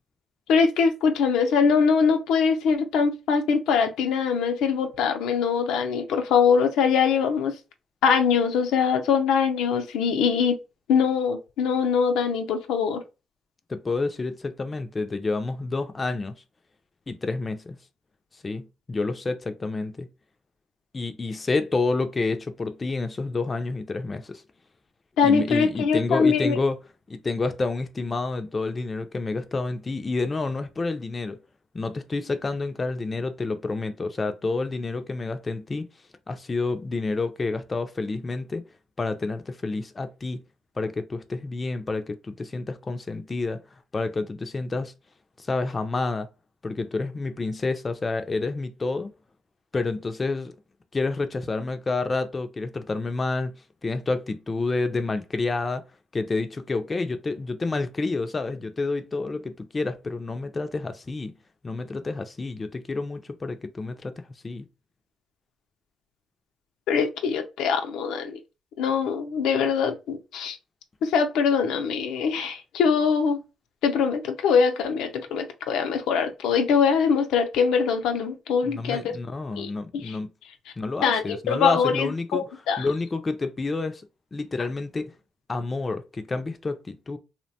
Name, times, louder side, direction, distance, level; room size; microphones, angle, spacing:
voice 1, 0.5-7.5 8.0-10.5 10.9-13.0 25.2-26.6 66.9-68.4 68.8-70.6 71.0-73.4 73.8-79.2 79.6-80.2 81.0-82.9, left 6 dB, 90° left, 0.5 m, -23 dB
voice 2, 13.7-16.3 17.1-17.8 18.4-20.1 20.9-24.4 25.2-26.8 27.1-31.4 31.7-35.9 36.3-38.7 39.0-40.4 40.8-43.6 43.9-44.9 45.4-46.3 46.6-49.1 49.7-50.6 50.9-53.5 53.8-55.8 56.1-61.4 61.6-64.7 78.7-80.3 80.8-84.0 84.3-85.1 85.5-87.2, left 3 dB, 30° left, 0.4 m, -29 dB
2.8 x 2.1 x 2.7 m
cardioid pair, 90°, 0 cm